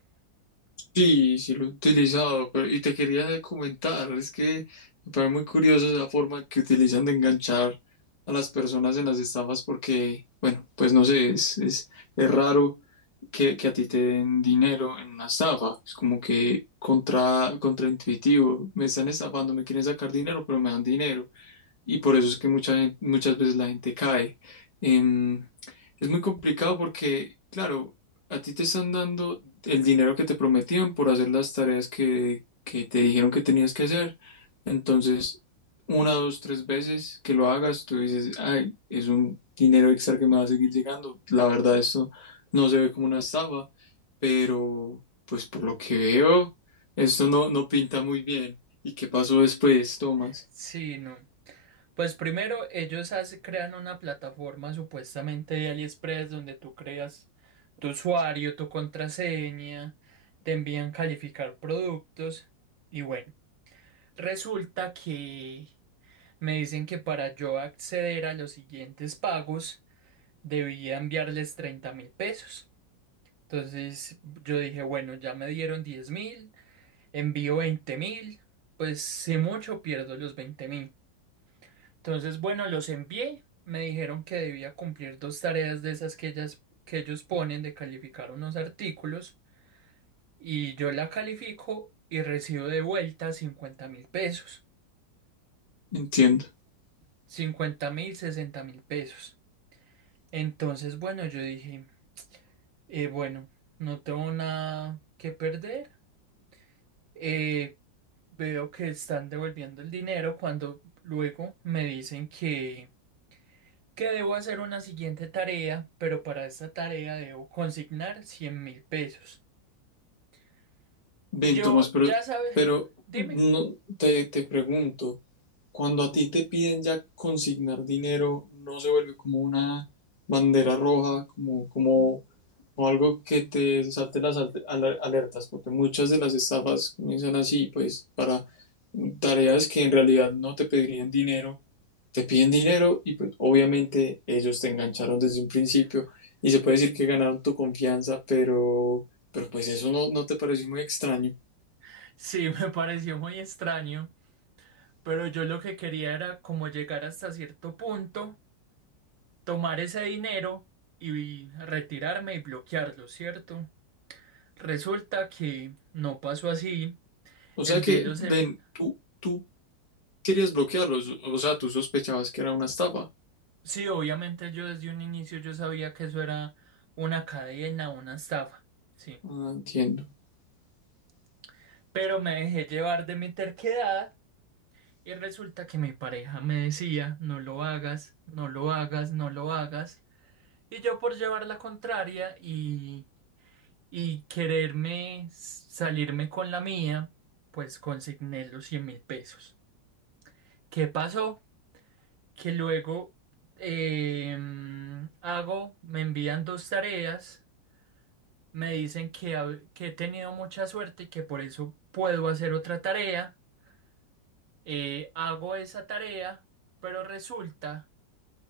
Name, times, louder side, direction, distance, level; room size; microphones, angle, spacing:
voice 1, 0.9-4.9 5.1-7.7 8.3-12.7 13.3-15.8 16.0-21.5 21.9-25.4 26.0-27.9 28.3-29.4 29.6-32.4 32.7-34.4 34.7-35.3 35.9-43.6 44.2-45.0 45.3-46.5 47.0-48.5 48.8-50.4 95.9-96.5 121.3-122.1 122.6-122.8 123.1-125.1 125.7-129.8 130.3-132.2 132.8-138.4 138.9-141.5 142.1-146.0 146.4-149.0 149.3-151.3 167.6-168.9 169.2-169.4 170.2-173.0 179.2-180.0, left 3 dB, 35° left, 0.7 m, -25 dB
voice 2, 50.2-57.2 57.8-60.2 60.5-62.4 62.9-63.2 63.7-63.8 64.2-65.7 66.1-69.8 70.4-72.6 73.5-76.5 77.1-78.4 78.8-80.9 82.0-83.4 83.7-86.5 86.9-89.3 90.4-94.6 97.3-99.3 100.3-101.9 102.9-103.5 103.8-105.9 107.2-107.7 108.4-110.8 111.0-112.9 114.0-119.4 121.5-122.6 123.1-123.4 151.8-154.1 154.6-154.7 155.1-158.3 159.5-160.6 161.0-163.7 164.1-164.3 164.6-166.9 167.3-168.5 173.6-176.5 177.0-178.6 179.0-179.2 181.5-184.1 185.1-190.0 190.7-193.0 193.9-197.1 197.5-199.5 200.7-201.4 202.4-203.1 203.6-207.4 208.5-213.3 214.7-216.4 216.8-217.8, right 7 dB, 75° right, 0.7 m, -32 dB
4.5 x 2.1 x 3.4 m
omnidirectional pair, 2.0 m